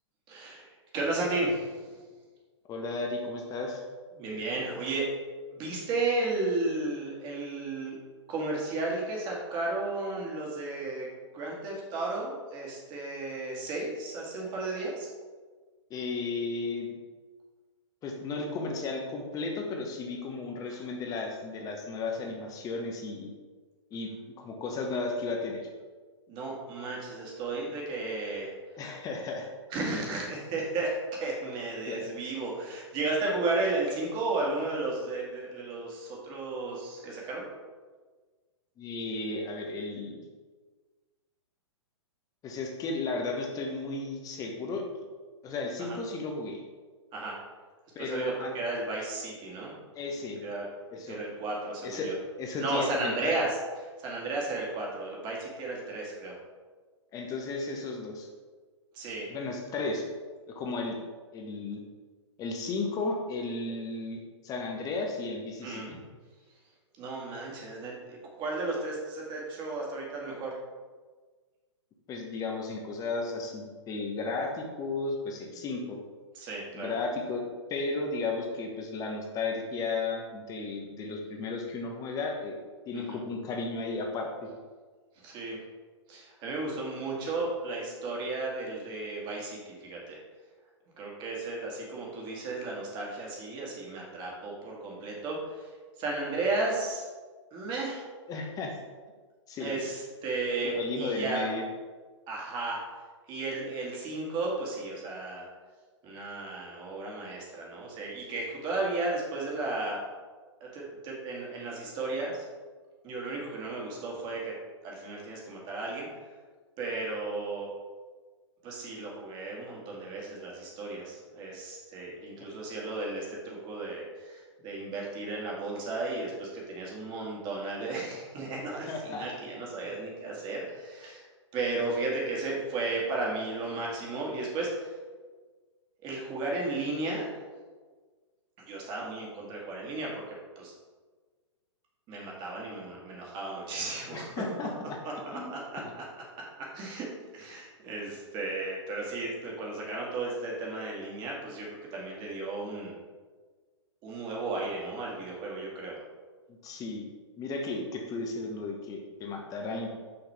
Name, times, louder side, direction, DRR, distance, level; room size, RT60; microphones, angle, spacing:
voice 1, 0.3-1.9 4.1-5.1 5.5-8.0 8.3-11.1 11.3-15.1 26.3-28.5 29.7-30.9 31.2-37.5 45.8-45.9 47.1-47.4 48.0-49.8 50.4-50.7 51.1-52.2 52.6-56.3 58.9-59.3 65.6-65.9 67.0-70.6 76.3-76.9 82.9-83.2 85.2-85.6 86.1-90.2 91.0-95.7 96.0-97.0 97.5-98.1 99.6-101.5 102.3-102.8 103.3-105.5 106.0-110.0 110.6-112.4 113.0-114.5 114.8-116.1 116.8-117.7 118.6-131.2 131.5-134.9 136.0-137.3 138.7-140.2 140.6-140.7 142.1-144.7 145.0-146.0 146.6-147.1 147.3-152.9 154.0-156.0, right 2 dB, 30° right, -2 dB, 1.9 m, -34 dB
voice 2, 2.7-3.8 15.9-16.9 18.0-23.3 23.9-25.7 28.8-29.5 31.9-32.1 38.8-40.2 42.4-44.9 45.4-46.6 47.9-48.6 49.9-50.4 50.9-51.2 51.8-52.1 52.4-53.3 57.1-58.3 59.3-60.1 60.5-61.0 61.3-61.8 62.4-65.8 72.1-76.0 76.7-77.4 77.7-82.6 82.9-84.5 98.3-98.8 99.5-99.7 100.6-101.6 122.1-122.5 128.9-129.3 144.1-145.0 145.3-145.9 156.5-157.1 157.4-160.0, left 3 dB, 25° left, 2 dB, 1.0 m, -34 dB
5.9 x 5.9 x 3.3 m, 1.4 s
figure-of-eight pair, 115°, 16 cm